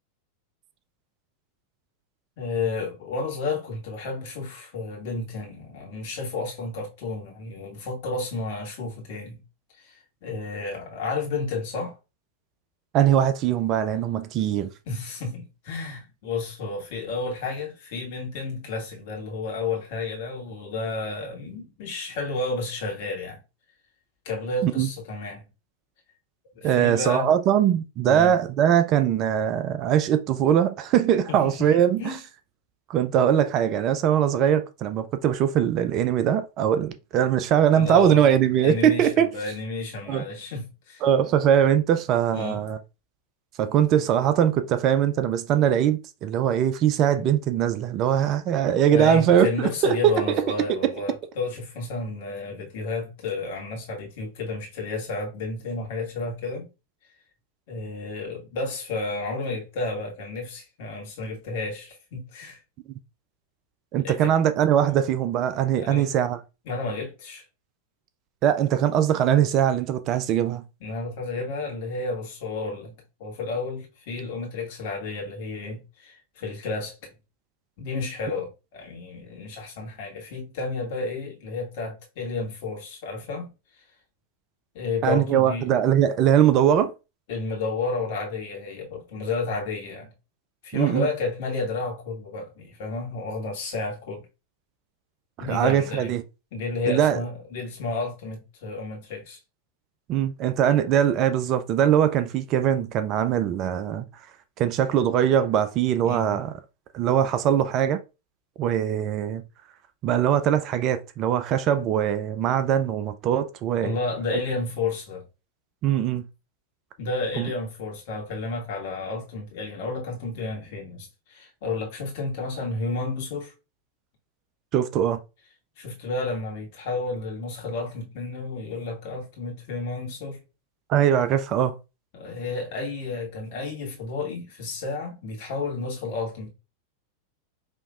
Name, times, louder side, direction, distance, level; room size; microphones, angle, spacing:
voice 1, 2.4-9.4 9.8-12.0 14.9-23.4 24.2-25.5 26.5-27.3 28.0-28.3 31.3-31.4 32.0-32.2 37.7-41.0 42.3-42.6 48.9-56.7 57.7-62.6 64.0-64.3 65.8-66.1 66.6-67.4 70.8-77.1 77.8-83.5 84.7-85.7 87.3-90.1 90.6-94.2 95.4-96.1 96.5-99.4 106.0-106.4 113.8-115.2 117.0-123.5 125.8-130.4 132.1-136.5, left 3 dB, 50° left, 1.6 m, -31 dB
voice 2, 12.9-14.7 24.6-24.9 26.6-32.2 32.9-39.3 40.1-40.2 41.0-42.8 43.6-50.2 50.8-50.9 63.9-66.4 68.4-70.6 85.0-86.9 90.7-91.1 95.4-96.2 96.9-97.2 100.1-104.1 104.6-106.5 106.9-108.0 108.6-109.4 110.0-113.9 115.8-116.2 117.4-117.5 124.7-125.2 130.9-131.8, right 9 dB, 35° right, 0.4 m, -21 dB
5.1 x 3.0 x 2.4 m
figure-of-eight pair, 90°, 0 cm